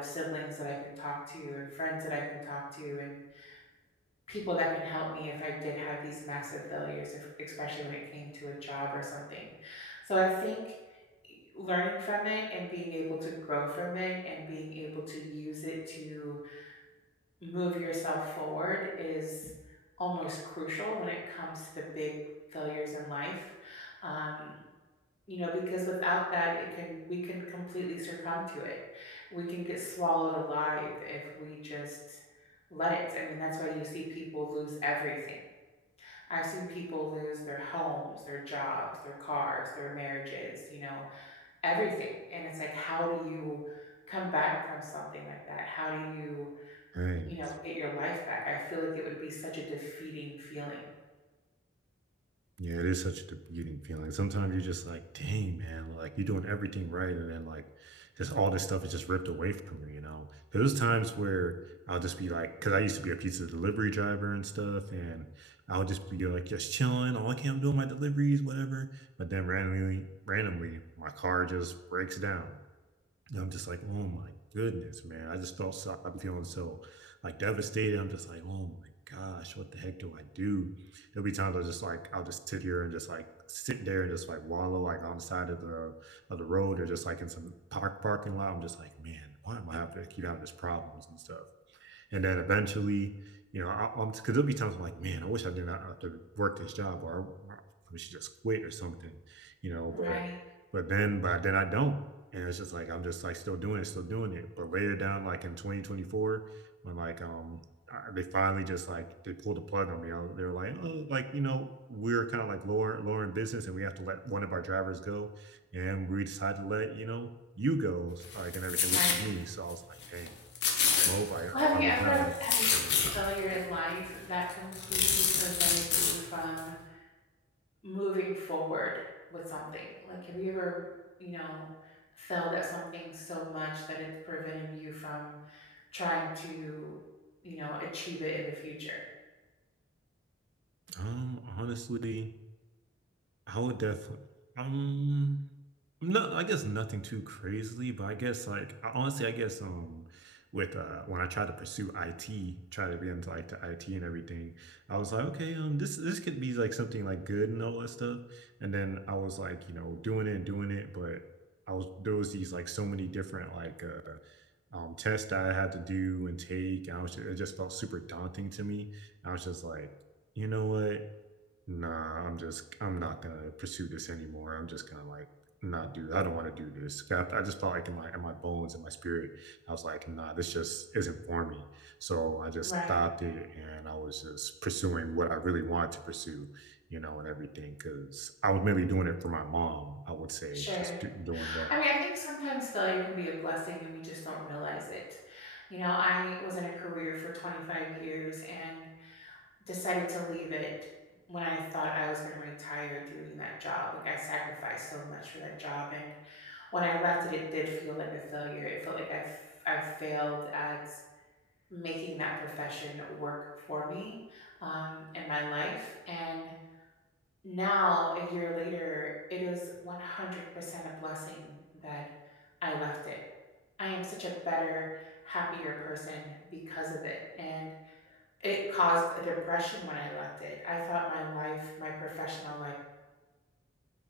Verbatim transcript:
siblings that I can talk to, and friends that I can talk to, and people that can help me if I did have these massive failures, if, especially when it came to a job or something. So I think learning from it and being able to grow from it and being able to use it to move yourself forward is almost crucial when it comes to the big failures in life. Um, you know, because without that, it can we can completely succumb to it. We can get swallowed alive if we just let it. I mean, that's why you see people lose everything. I've seen people lose their homes, their jobs, their cars, their marriages, you know, everything. And it's like, how do you come back from something like that? How do you, Right. you know, get your life back? I feel like it would be such a defeating feeling. Yeah, it is such a defeating feeling. Sometimes you're just like, dang, man, like you're doing everything right, and then like just all this stuff is just ripped away from you, you know. There's times where I'll just be like, because I used to be a pizza delivery driver and stuff, and I'll just be like just chilling. Oh, okay, I'm doing my deliveries, whatever. But then randomly, randomly, my car just breaks down. And I'm just like, oh my goodness, man. I just felt so, I'm feeling so like devastated. I'm just like, oh my gosh, what the heck do I do? There'll be times I just like, I'll just sit here and just like sit there and just like wallow like on the side of the of the road, or just like in some park parking lot. I'm just like, man, why am I having to keep having these problems and stuff? And then eventually, you know, I, I'm because there'll be times I'm like, man, I wish I did not have to work this job, or I, I should just quit or something, you know. But Right. but then but then I don't, and it's just like I'm just like still doing it, still doing it. But later down, like in twenty twenty-four, when like um I- they finally just like they pulled the plug on me. I- They were like, oh, like you know, we're kind of like lower lower in business, and we have to let one of our drivers go, and we decided to let you know you go, like and everything, which is Right. me. So I was like, hey, well, Well, like have you I'm ever done. had a failure in life that completely prevented you from moving forward with something? Like, have you ever, you know, failed at something so much that it's prevented you from trying to, you know, achieve it in the future? Um, honestly, I would definitely. Um, no, I guess nothing too crazily, but I guess like I- honestly, I guess um, with uh, when I tried to pursue I T, try to be into like the I T and everything, I was like, okay, um, this this could be like something like good and all that stuff. And then I was like, you know, doing it and doing it, but I was there was these like so many different like uh, um, tests that I had to do and take, and I was it just felt super daunting to me. I was just like, you know what? Nah, I'm just I'm not gonna pursue this anymore. I'm just gonna like not do. I don't want to do this. I I just felt like in my in my bones, in my spirit, I was like, nah, this just isn't for me. So I just Right. stopped it, and I was just pursuing what I really wanted to pursue, you know, and everything. Because I was mainly doing it for my mom. I would say just Sure. do, doing that. I mean, I think sometimes failure can be a blessing and we just don't realize it. You know, I was in a career for twenty-five years and decided to leave it when I thought I was going to retire doing that job. Like, I sacrificed so much for that job. And when I left it, it did feel like a failure. It felt like I, f- I failed at making that profession work for me um, in my life. And now, a year later, it is one hundred percent a blessing that I left it. I am such a better, happier person because of it. And it caused a depression when I left it. I thought my life, my professional life,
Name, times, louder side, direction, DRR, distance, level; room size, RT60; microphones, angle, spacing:
voice 1, 0.0-3.6 4.3-10.7 11.3-16.8 17.4-19.5 20.0-22.2 22.5-24.6 25.3-32.2 32.7-35.4 36.0-46.8 47.3-50.8 99.9-100.3 118.9-119.2 121.5-122.6 123.1-127.0 127.8-130.8 131.2-136.9 137.4-139.1 182.6-182.9 190.5-191.0 191.3-199.4 199.7-200.7 201.3-210.8 211.7-216.5 217.4-222.0 222.6-223.2 223.8-228.0 228.4-232.7, left 1 dB, 35° left, -4 dB, 2.9 m, -35 dB
voice 2, 46.9-47.3 52.6-72.6 73.3-91.5 91.8-93.1 93.5-97.6 97.9-100.2 100.7-102.0 102.3-106.4 106.8-107.6 107.9-117.3 117.6-120.3 121.0-122.3 122.7-123.0 140.9-142.3 143.5-144.2 144.6-145.4 146.0-161.3 161.7-164.2 164.7-169.9 170.4-171.1 171.7-175.3 175.6-191.7, right 4 dB, 65° right, 13 dB, 0.6 m, -34 dB
sound 1, 118.2-119.2 119.7-119.8 120.0-120.3 120.5-121.6 122.0-123.4 124.0-124.1 124.5-126.1 126.6-126.7, left 6 dB, 65° left, 1.6 m, -28 dB
9.8 x 7.2 x 5.3 m, 1.2 s
head